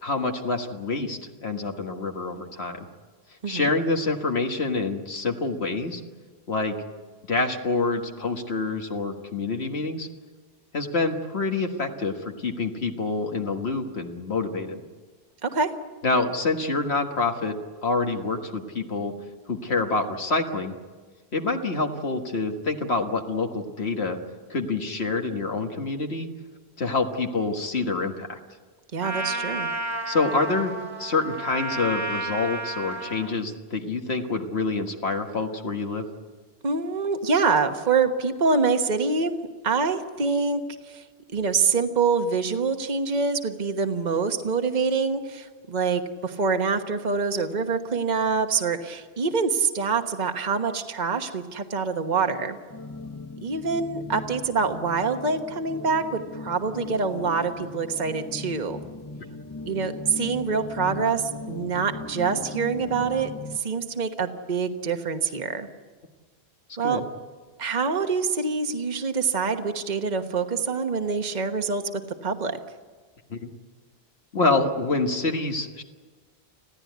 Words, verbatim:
how much less waste ends up in the river over time. Mhm. Sharing this information in simple ways, like dashboards, posters, or community meetings, has been pretty effective for keeping people in the loop and motivated. Okay. Now, since your nonprofit already works with people who care about recycling, it might be helpful to think about what local data could be shared in your own community to help people see their impact. Yeah, that's true. So, are there certain kinds of results or changes that you think would really inspire folks where you live? Mm, yeah, for people in my city, I think, you know, simple visual changes would be the most motivating, like before and after photos of river cleanups, or even stats about how much trash we've kept out of the water. Even updates about wildlife coming back would probably get a lot of people excited too. You know, seeing real progress, not just hearing about it, seems to make a big difference here. It's good. Well, how do cities usually decide which data to focus on when they share results with the public? Mhm. Well, when cities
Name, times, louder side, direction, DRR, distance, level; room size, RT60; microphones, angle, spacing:
voice 1, 0.0-2.8 3.5-6.0 6.5-6.8 7.3-10.1 10.7-14.8 16.0-17.6 17.8-19.1 19.5-20.7 21.3-24.2 24.5-26.3 26.8-28.4 30.1-30.7 31.0-36.1 66.8-67.0 73.3-73.5 74.3-75.8, left 3 dB, 80° left, 3 dB, 1.8 m, -27 dB
voice 2, 28.9-29.7 36.6-39.4 39.6-41.0 41.3-52.6 53.4-58.8 59.7-65.7 66.8-67.0 67.6-71.8 72.2-72.6, right 5 dB, 45° right, 6 dB, 1.3 m, -25 dB
Trumpet, 29.0-33.3, right 2 dB, 80° right, 2.0 m, -31 dB
Gentle Choir Of Angels, 52.7-63.6, left 3 dB, 20° left, 0.7 m, -38 dB
27.0 x 16.0 x 9.4 m, 1.4 s
omnidirectional pair, 1.1 m